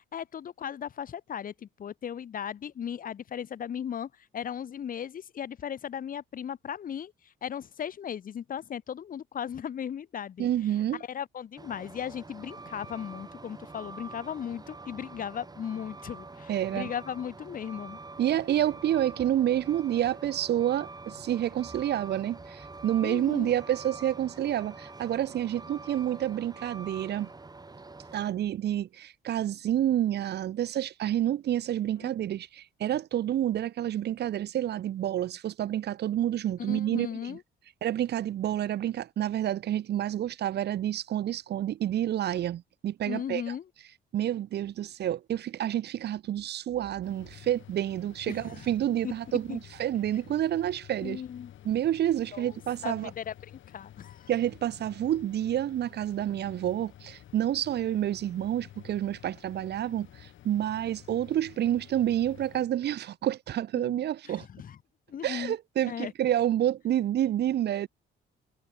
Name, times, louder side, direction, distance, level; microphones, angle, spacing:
voice 1, 0.1-10.5 11.1-18.0 23.0-23.5 32.0-32.1 36.7-37.4 43.1-43.6 48.3-48.6 49.0-49.1 49.5-49.6 51.0-51.5 52.3-52.5 52.8-54.3 63.7-63.9 64.3-64.8 65.1-65.6 65.8-66.1, left 8 dB, 45° left, 0.8 m, -37 dB
voice 2, 10.4-11.0 16.5-16.9 18.2-27.3 28.1-37.4 37.8-43.5 44.1-51.2 51.6-53.1 54.3-64.5 65.2-67.9, right 11 dB, 55° right, 0.6 m, -29 dB
Truck, 11.6-28.3, right 3 dB, 20° right, 2.4 m, -46 dB
sound 1, 47.0-62.7, left 12 dB, 75° left, 3.5 m, -51 dB
cardioid pair, 90°, 20 cm